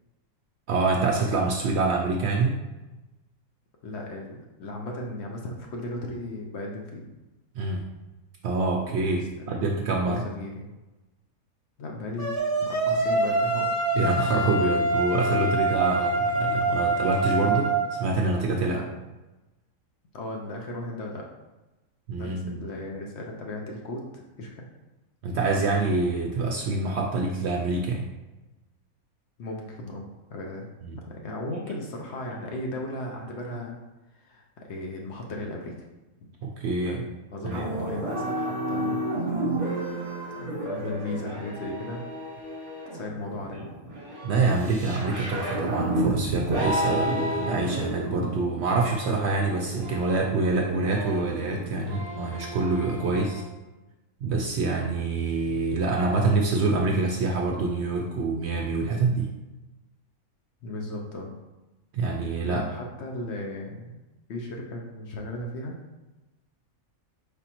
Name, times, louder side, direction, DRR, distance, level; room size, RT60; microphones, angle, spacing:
voice 1, 0.7-2.6 7.5-7.9 8.4-10.3 13.9-18.8 22.1-22.6 25.2-28.1 30.8-31.0 36.4-37.0 37.4-37.6 44.2-53.4 54.2-59.3 61.9-62.6, right 3 dB, 65° right, 0 dB, 0.7 m, -26 dB
voice 2, 3.8-7.0 9.0-10.7 11.8-12.3 12.6-13.7 18.6-18.9 20.1-21.2 22.2-24.7 29.4-30.7 31.0-33.8 34.1-35.8 36.9-37.1 37.3-39.0 40.4-42.0 42.9-43.7 53.1-53.3 60.6-61.3 62.5-64.0 64.3-65.8, left 1 dB, 60° left, 0 dB, 0.8 m, -36 dB
sound 1, 12.2-18.0, right 2 dB, 25° left, 0.3 m, -25 dB
sound 2, 37.5-53.5, right 1 dB, 40° right, 1.3 m, -32 dB
4.9 x 3.4 x 2.9 m, 1.1 s
omnidirectional pair, 1.5 m